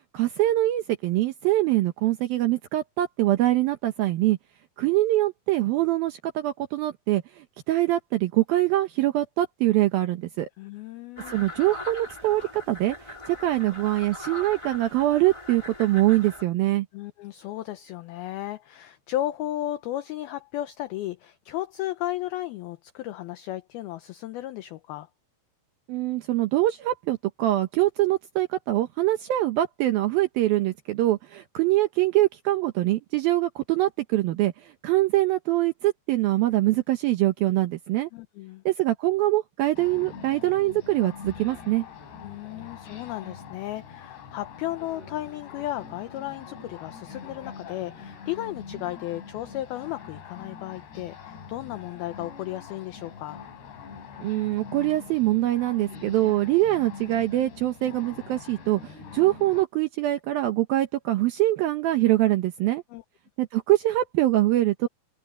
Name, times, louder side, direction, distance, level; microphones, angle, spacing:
voice 1, 0.1-4.4 4.8-10.5 11.3-16.9 25.9-38.1 38.7-41.8 54.2-62.8 63.4-64.9, right 15 dB, 75° right, 2.2 m, -24 dB
voice 2, 10.6-11.4 16.9-25.1 38.1-38.6 42.2-53.4 62.9-63.0, left 14 dB, 85° left, 2.1 m, -34 dB
sound 1, 11.2-16.4, left 1 dB, 15° left, 0.9 m, -40 dB
sound 2, 39.8-59.7, left 6 dB, 65° left, 6.4 m, -43 dB
omnidirectional pair, 5.3 m